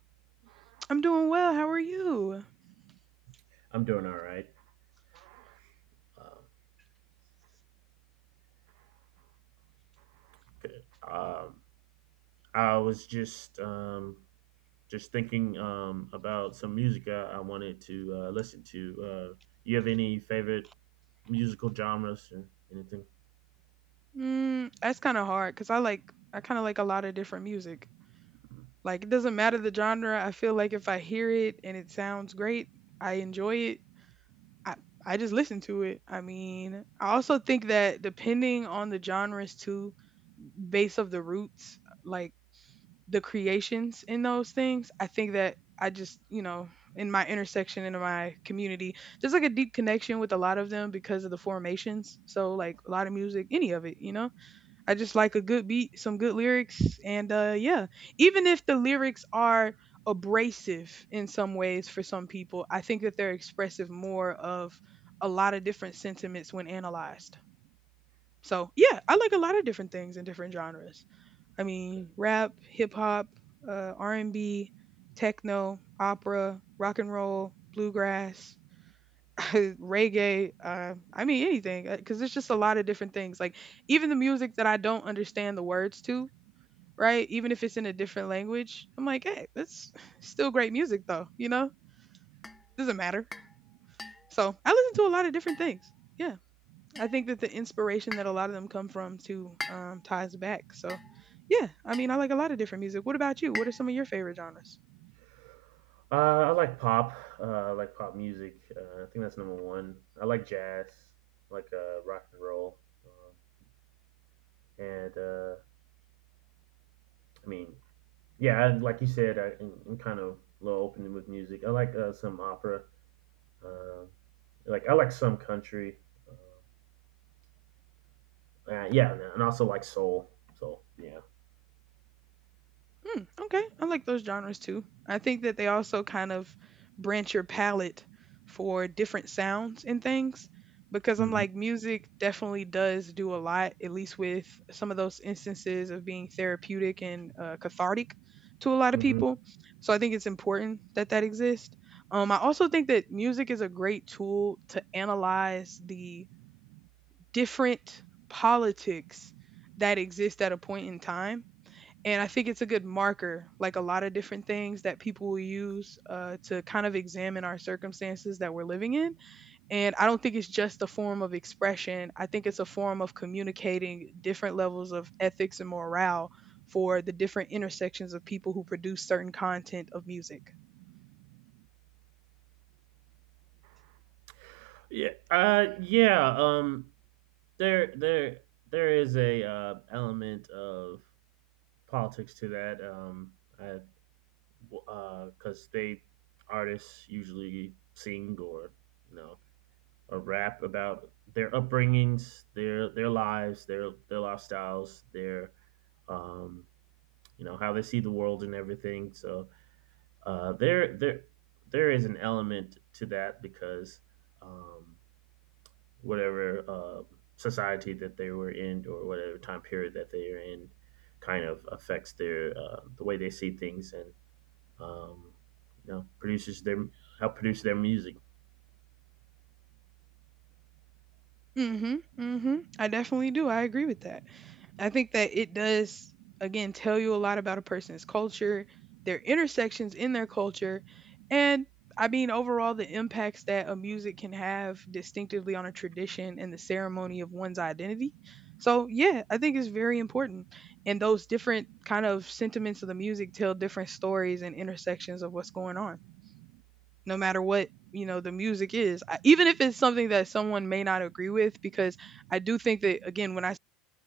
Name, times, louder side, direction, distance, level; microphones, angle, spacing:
voice 1, 0.9-2.4 24.1-26.0 26.3-27.8 28.8-32.6 33.0-33.8 34.6-34.8 35.0-39.9 40.4-41.8 42.0-42.3 43.1-54.6 54.9-59.7 60.1-64.8 65.2-67.3 68.4-71.0 71.6-73.3 73.6-74.7 75.2-78.5 79.4-86.3 87.0-91.7 92.8-93.2 94.3-95.8 96.2-96.4 96.9-101.0 101.5-104.8 133.0-134.8 135.1-136.5 137.0-137.9 138.5-140.5 140.9-148.1 148.6-149.4 149.8-151.7 152.1-156.2 157.3-158.0 158.3-159.3 159.8-161.4 161.7-176.3 176.7-180.4 231.6-236.1 236.4-238.6 239.1-241.0 241.3-241.7 242.0-256.0 257.1-257.7 257.9-263.6, right 5 dB, 25° right, 0.3 m, -30 dB
voice 2, 3.7-4.4 6.2-6.3 10.6-11.5 12.5-14.1 14.9-19.3 19.7-20.6 21.3-22.4 22.7-23.0 106.1-110.9 111.5-112.7 114.8-115.6 117.5-117.7 118.4-120.4 120.6-122.8 123.6-124.1 124.7-125.9 128.7-130.2 130.6-131.2 141.2-141.4 148.9-149.2 184.4-186.8 187.6-188.4 188.7-191.0 191.9-193.3 193.6-193.8 194.7-196.0 196.5-197.7 198.0-198.7 199.2-199.3 200.1-201.0 201.4-205.5 206.1-206.6 207.4-209.5 210.3-211.2 211.7-212.7 212.9-213.3 213.6-214.0 214.4-214.8 216.0-217.0 217.4-220.7 221.2-224.0 224.8-225.1 225.9-226.9 227.2-228.1, right 38 dB, 55° right, 0.8 m, -31 dB
sound 1, 92.4-92.7 93.3-93.6 94.0-94.4 95.5-95.9 97.0-97.3 98.1-98.5 99.6-100.1 100.9-101.3 101.9-102.2 103.5-104.1, left 2 dB, 10° left, 0.8 m, -42 dB
figure-of-eight pair, 75°, 0 cm